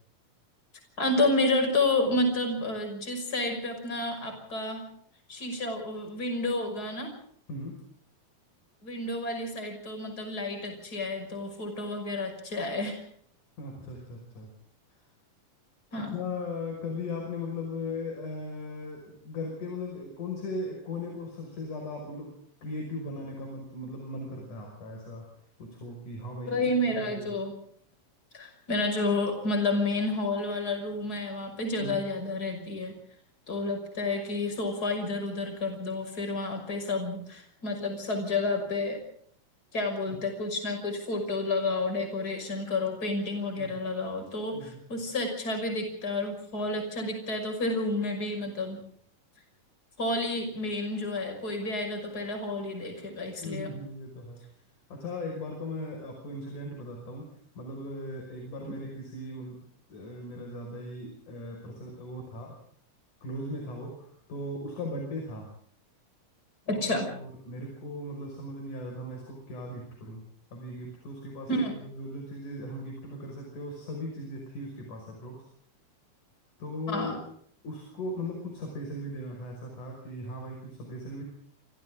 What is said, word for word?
हाँ, तो मिरर तो मतलब अ, जिस साइड पे अपना आपका शीशा विंडो होगा ना, हम्म। विंडो वाली साइड तो मतलब लाइट अच्छी आए तो फोटो वगैरह अच्छे आए। अच्छा अच्छा अच्छा। अच्छा, हाँ। कभी आपने मतलब अ, घर के मतलब कौन से कोने को सबसे ज्यादा आप मतलब क्रिएटिव बनाने का मत, मतलब मन करता है आपका, ऐसा कुछ हो कि हाँ भाई वही इसको मेरा जो करके। मेरा जो मतलब मेन हॉल वाला रूम है वहां पे जगह हम्म। ज्यादा रहती है। तो लगता है कि सोफा इधर उधर कर दो, फिर वहां पे सब मतलब सब जगह पे क्या बोलते हैं, कुछ ना कुछ फोटो लगाओ, डेकोरेशन करो, पेंटिंग हम्म। वगैरह लगाओ, तो हम्म। उससे अच्छा भी दिखता है। और हॉल अच्छा दिखता है तो फिर रूम में भी मतलब हॉल ही मेन जो है, कोई भी आएगा तो पहले हॉल ही देखेगा हम्म, इसलिए। हम्म, ये तो है। अच्छा, एक बार का मैं आपको इंसिडेंट बताता हूँ। मतलब अ, एक बार मेरे किसी मतलब अ, मेरा ज्यादा ही पर्सन वो था, क्लोज में था वो, तो उसका बर्थडे था। अच्छा। और मेरे को मतलब समझ नहीं आ रहा था मैं इसको क्या गिफ्ट करूं। अभी गिफ्ट तो उसके पास हम्म। जो जो चीजें हम गिफ्ट में कर सकते हो सभी चीजें थी उसके पास अप्रोक्स। तो हाँ। उसको मतलब कुछ स्पेशल भी देना था, ऐसा था कि हाँ भाई कुछ स्पेशल भी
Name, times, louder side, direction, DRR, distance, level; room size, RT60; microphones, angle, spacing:
voice 1, 1.0-4.9 5.3-7.1 8.8-13.0 15.9-16.2 26.5-27.5 28.3-32.9 33.5-39.0 39.7-48.8 50.0-53.7 58.6-58.7 66.7-67.1 71.5-71.7 76.9-77.1, left 2 dB, 25° left, 5 dB, 6.3 m, -30 dB
voice 2, 7.5-7.8 13.6-14.5 16.0-25.3 25.6-27.3 31.8-32.0 40.1-40.2 43.6-43.7 44.5-45.0 53.4-54.4 54.9-59.6 59.9-62.6 63.2-65.5 66.7-70.3 70.5-75.5 76.6-77.2 77.6-81.2, left 1 dB, 65° left, 1 dB, 7.2 m, -38 dB
27.5 x 27.0 x 3.8 m, 0.63 s
omnidirectional pair, 3.8 m